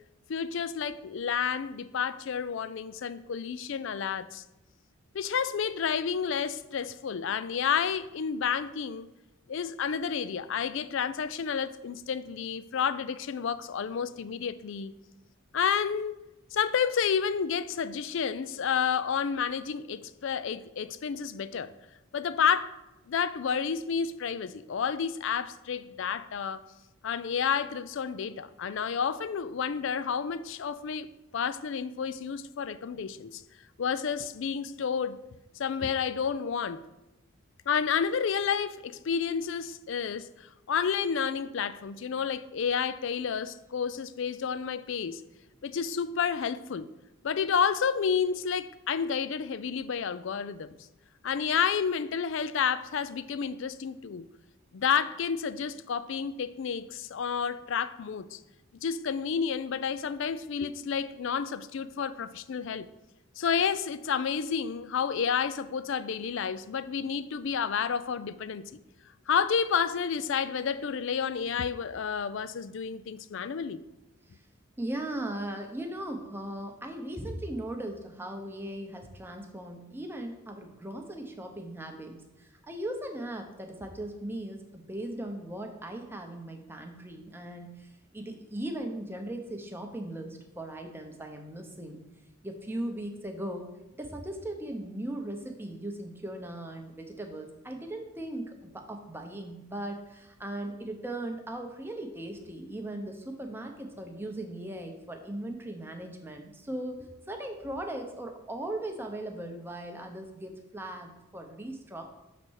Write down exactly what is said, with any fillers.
Features like land departure warnings and collision alerts, which has made driving less stressful. And A I in banking is another area. I get transaction alerts instantly, fraud detection works almost immediately, and sometimes I even get suggestions uh, on managing exp- ex- expenses better. But the part that worries me is privacy. All these apps take data, and A I thrives on data. And I often wonder how much of my personal info is used for recommendations versus being stored somewhere I don't want. And another real life experiences is online learning platforms, you know, like A I tailors courses based on my pace, which is super helpful. But it also means like I'm guided heavily by algorithms. And A I in mental health apps has become interesting too. That can suggest copying techniques or track moods, which is convenient, but I sometimes feel it's like non substitute for professional help. So, yes, it's amazing how A I supports our daily lives, but we need to be aware of our dependency. How do you personally decide whether to rely on A I uh, versus doing things manually? Yeah, you know, uh, I recently noticed how A I has transformed even our grocery shopping habits. I use an app that suggests meals based on what I have in my pantry, and it even generates a shopping list for items I am missing. A few weeks ago, it suggested a new recipe using tuna and vegetables I didn't think bu- of buying, but and it turned out really tasty. Even the supermarkets are using A I for inventory management. So certain products are always available while others get flagged for restock.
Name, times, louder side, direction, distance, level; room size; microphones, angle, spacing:
voice 1, 0.3-4.4 5.1-9.1 9.5-14.9 15.5-16.2 16.5-21.7 22.1-22.7 23.1-26.6 27.0-31.1 31.3-33.4 33.8-35.2 35.6-36.8 37.7-40.3 40.7-45.2 45.6-46.9 47.2-50.7 51.2-54.3 54.7-58.4 58.8-62.9 63.4-68.8 69.3-73.8, left 7 dB, 60° left, 0.4 m, -30 dB
voice 2, 74.8-92.0 92.4-93.7 94.0-112.0, right 1 dB, 10° right, 0.7 m, -38 dB
6.6 x 4.2 x 6.3 m
head